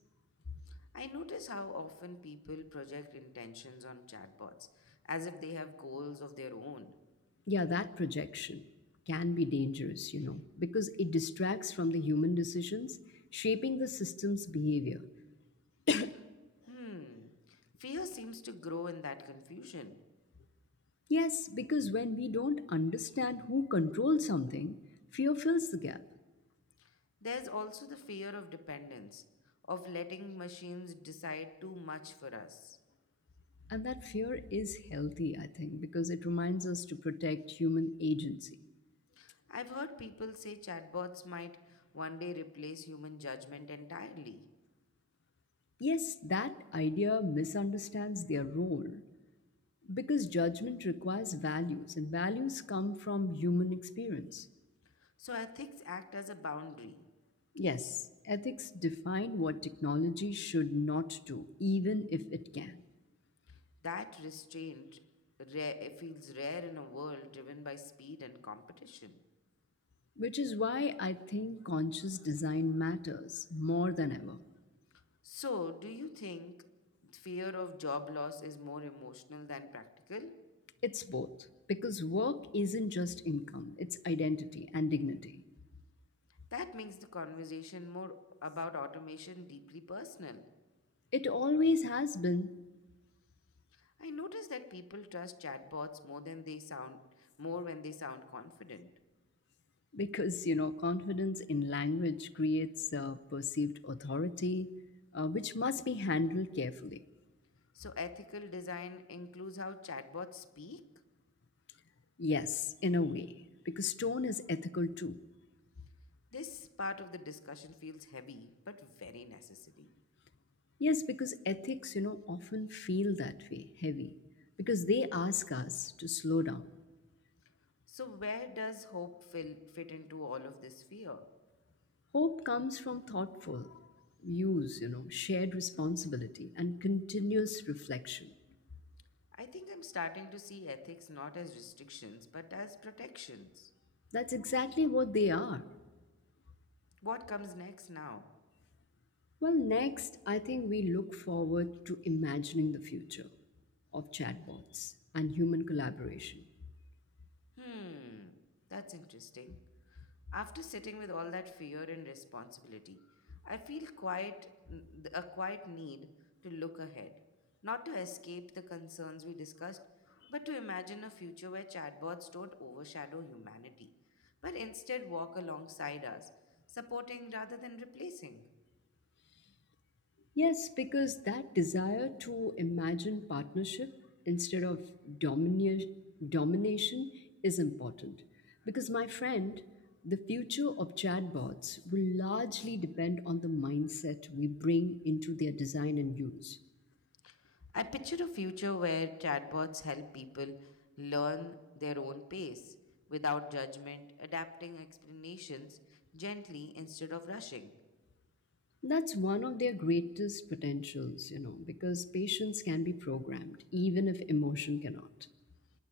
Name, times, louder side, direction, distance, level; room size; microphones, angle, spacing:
voice 1, 0.7-6.9 16.6-20.0 27.2-29.2 29.7-32.8 39.2-44.5 55.2-57.1 63.8-65.0 65.4-69.2 75.2-76.6 77.0-80.4 86.5-90.5 94.0-97.1 97.4-98.9 107.7-110.8 116.3-119.9 127.9-131.3 139.4-143.7 147.0-148.3 157.6-158.3 158.7-159.6 160.3-163.0 163.4-166.1 166.4-167.2 167.6-169.8 170.3-173.9 174.4-176.3 176.7-178.4 192.5-192.7 197.2-202.7 203.1-207.7, left 4 dB, 85° left, 1.1 m, -42 dB
voice 2, 7.5-8.6 9.1-13.0 13.3-15.0 15.9-16.1 21.1-24.7 25.1-26.0 33.7-38.5 45.8-49.0 49.9-54.5 57.5-58.0 58.2-62.8 70.2-74.4 80.8-81.3 81.7-85.4 91.1-92.5 99.9-104.7 105.1-107.0 112.2-113.3 113.6-115.2 120.8-124.1 124.6-126.7 132.1-133.8 134.2-138.3 144.1-145.6 149.4-153.3 153.9-156.4 180.4-183.9 184.3-185.9 186.2-187.1 187.4-188.1 188.7-189.6 190.0-196.6 208.8-215.1, left 3 dB, 55° left, 0.7 m, -34 dB
26.0 x 10.5 x 9.6 m
head